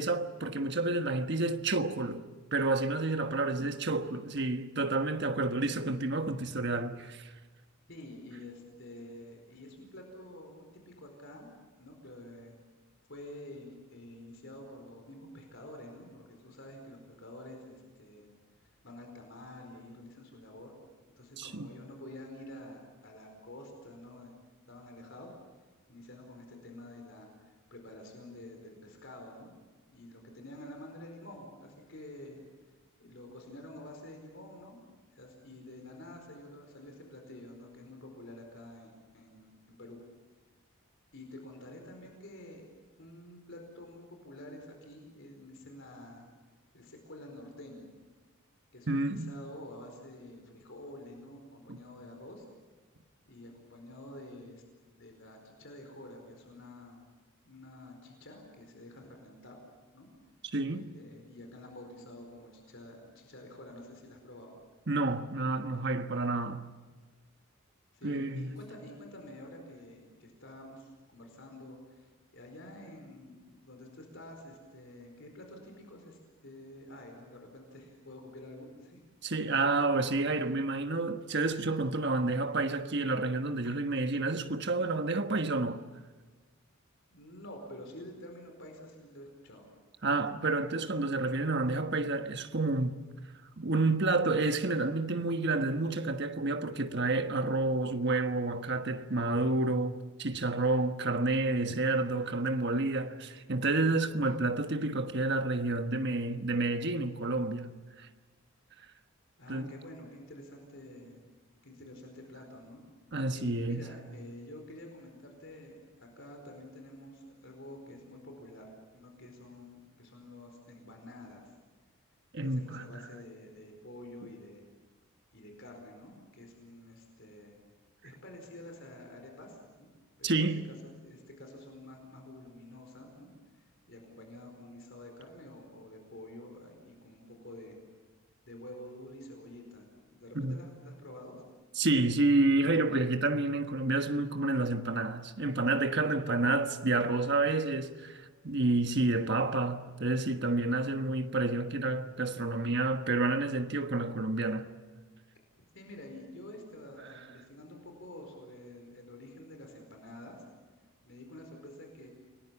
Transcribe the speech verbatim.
porque muchas veces la gente dice chocolo, pero así no se dice la palabra, se dice chocolo. Sí, totalmente de acuerdo. Listo, continúa con tu historia, dale. Sí, y este, y es un plato muy típico acá, ¿no? Que eh, fue eh, iniciado por los mismos pescadores, ¿no? Porque tú sabes que los pescadores este, van al mar y ahí realizan su labor. Entonces, como Sí. ellos no podían ir a, a la costa, ¿no? Estaban alejados, iniciaron con este tema de la preparación de- del pescado, ¿no? Y lo que tenían a la mano era limón, así que lo cocinaron a base de limón, ¿no? As- Y de la nada salió, salió este platillo, ¿no? Que es muy popular acá en, en- en Perú. Y te contaré también que un plato muy popular es aquí, eh, es en la, el seco a la norteña, que es un Mm, guisado a base de frijoles, ¿no? Acompañado de arroz y acompañado de, este, de la chicha de jora, que es una, una chicha que se deja fermentar, ¿no? sí. Eh, y acá la han bautizado como chicha, chicha de jora, no sé si la has probado. No, nada, no, Jair, para nada. Sí, y Eh, cuéntame, y cuéntame ahora que, que estábamos conversando, allá en donde tú estás, este, ¿qué platos típicos este, hay? De repente puedo copiar algunos, sí. sí, ah, pues sí, Jairo, me imagino, si has escuchado pronto la bandeja paisa aquí de la región donde yo soy, Medellín, ¿has escuchado de la bandeja paisa o no? No, pero sí el término paisa sí lo he escuchado. Ah, pero entonces cuando se refieren a bandeja paisa es como un, un plato, es generalmente muy grande, es mucha cantidad de comida porque trae arroz, huevo, aguacate maduro, chicharrón, carne de cerdo, carne molida. Entonces ese es como el plato típico aquí de la región de, Me- de Medellín, en Colombia. Ah, qué Entonces, bueno, qué interesante, qué interesante plato, ¿no? así Y es. mira, eh, yo quería comentarte, acá también tenemos algo que es muy popular, ¿no? Que son, que son las empanadas, que hacen a base Empanada. de, de pollo y de, y de carne, ¿no? Que es un, este, es parecido a las a- arepas, ¿no? Pero en este caso, Sí. en este caso son más, más voluminosas, ¿no? Y acompañadas con un guisado de carne o, o de pollo ah, y con un poco de, de huevo duro y cebollita. ¿De repente las, las has probado? Sí, sí, Jairo, porque aquí también en Colombia son muy comunes las empanadas. Empanadas de carne, empanadas de arroz a veces, y sí, de papa. Entonces sí, también hacen muy parecido aquí la gastronomía peruana en ese sentido con la colombiana. Sí, mira, y yo estaba eh, investigando un poco sobre el, el origen de las empanadas. Me di con la sorpresa que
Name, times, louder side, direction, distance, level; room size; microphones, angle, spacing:
voice 1, 0.0-2.2 2.5-7.3 21.4-21.7 48.9-49.3 51.7-51.8 60.5-60.9 64.9-66.7 68.0-68.5 79.2-85.8 90.0-93.0 93.6-107.7 108.0-108.1 109.5-109.7 113.1-113.9 122.3-122.8 130.2-130.7 140.3-140.6 141.8-154.7, right 2 dB, 50° right, 1.3 m, -29 dB
voice 2, 7.9-12.5 13.1-18.3 18.6-20.8 21.1-24.3 24.7-25.3 25.9-29.5 29.9-32.4 33.0-34.8 35.1-40.0 41.1-42.7 43.0-46.3 46.7-47.9 48.7-52.4 53.2-54.6 55.0-57.0 57.4-59.5 59.9-60.1 60.7-64.5 67.9-79.0 87.1-89.7 109.4-111.2 111.6-112.8 113.3-118.6 118.9-121.5 122.4-124.7 125.3-127.6 128.0-129.9 130.2-130.5 131.0-137.8 138.4-141.4 155.7-160.4 161.0-162.1, left 1 dB, 60° left, 4.8 m, -49 dB
29.0 x 20.0 x 7.2 m
head